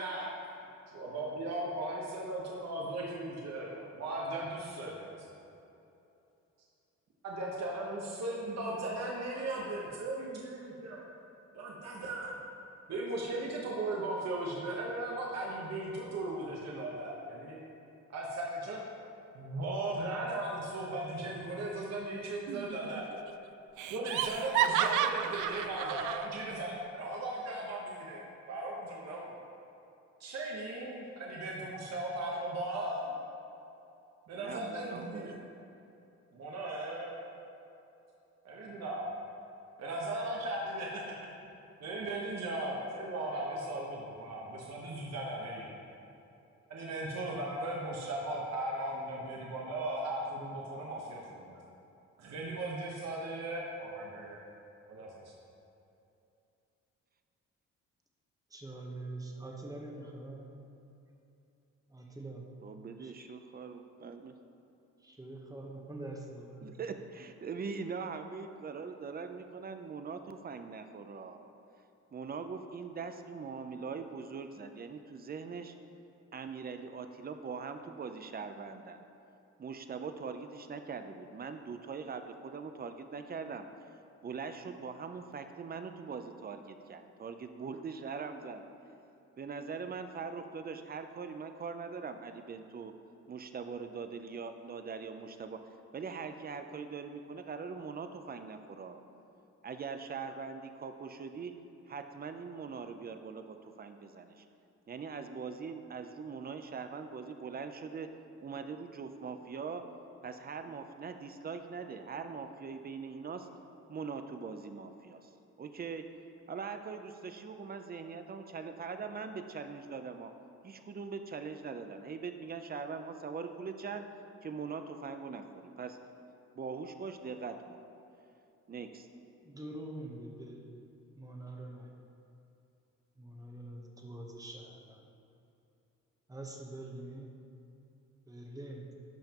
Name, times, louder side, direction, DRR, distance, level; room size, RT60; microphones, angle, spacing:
voice 1, 0.0-0.4 0.9-5.4 7.2-11.0 11.5-12.4 12.9-17.6 18.1-18.8 19.3-23.0 23.9-29.3 30.2-33.1 34.3-35.4 36.3-37.2 38.4-39.1 39.8-41.0 41.8-45.7 46.7-51.6 52.2-54.4 54.9-55.1, right 2 dB, 60° right, -3 dB, 1.1 m, -37 dB
Laughter, 22.5-23.0 23.3-23.4 23.8-26.3, right 9 dB, 85° right, 0.5 m, -31 dB
voice 2, 34.3-35.6 62.6-64.3 66.6-71.5 72.1-75.7 76.3-79.0 79.6-83.7 84.2-88.6 89.4-92.9 93.3-95.6 95.9-99.0 99.6-101.5 101.9-104.5 104.9-108.1 108.4-109.8 110.2-113.5 113.9-115.3 115.6-116.0 116.5-120.3 120.6-124.0 124.4-125.4 125.8-126.0 126.5-127.8 128.7-129.1, right 5 dB, 30° right, 8 dB, 0.6 m, -42 dB
voice 3, 58.5-60.6 61.9-62.5 63.0-63.3 65.0-66.7 129.4-130.7 131.1-131.9 133.2-135.1 136.3-137.4 138.3-138.9, right 2 dB, 10° right, 0 dB, 1.1 m, -45 dB
12.0 x 5.7 x 3.0 m, 2.8 s
cardioid pair, 90°, 30 cm